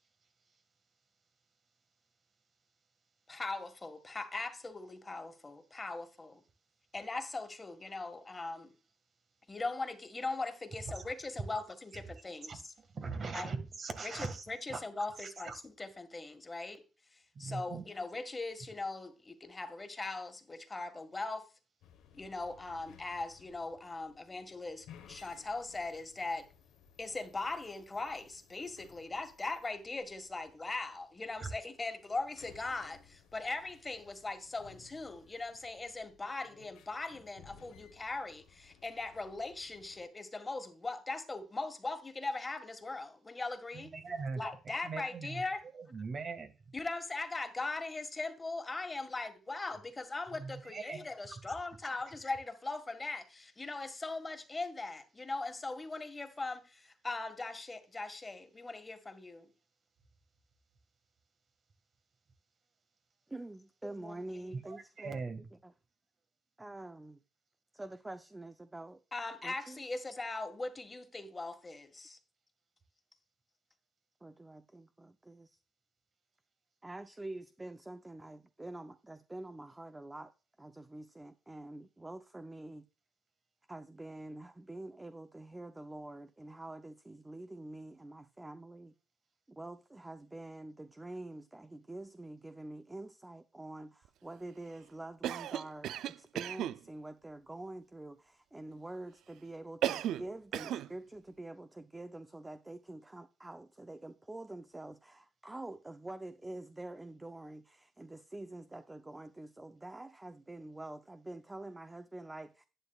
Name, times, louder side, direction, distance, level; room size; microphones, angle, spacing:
voice 1, 3.3-6.4 6.9-8.7 9.5-12.7 13.3-13.6 14.0-21.5 22.1-26.5 27.0-43.9 44.4-45.6 46.7-59.5 63.8-64.5 69.1-72.2, left 3 dB, 25° left, 1.8 m, -40 dB
voice 2, 12.9-14.8 15.2-15.6 17.4-17.8 43.7-44.4 44.8-45.4 45.8-46.5 50.4-51.0 64.6-65.5, right 4 dB, 45° right, 1.9 m, -40 dB
sound 1, 21.8-40.0, left 8 dB, 90° left, 1.3 m, -60 dB
voice 3, 63.3-65.7 66.6-67.2 67.7-69.0 69.4-69.8 74.2-75.6 76.8-80.3 80.6-82.9 83.7-88.9 89.5-112.6, right 2 dB, 15° right, 0.6 m, -46 dB
Cough, 95.2-96.8 99.8-100.3 100.5-100.9, right 11 dB, 80° right, 0.4 m, -35 dB
11.0 x 9.8 x 2.4 m
cardioid pair, 90°, 0 cm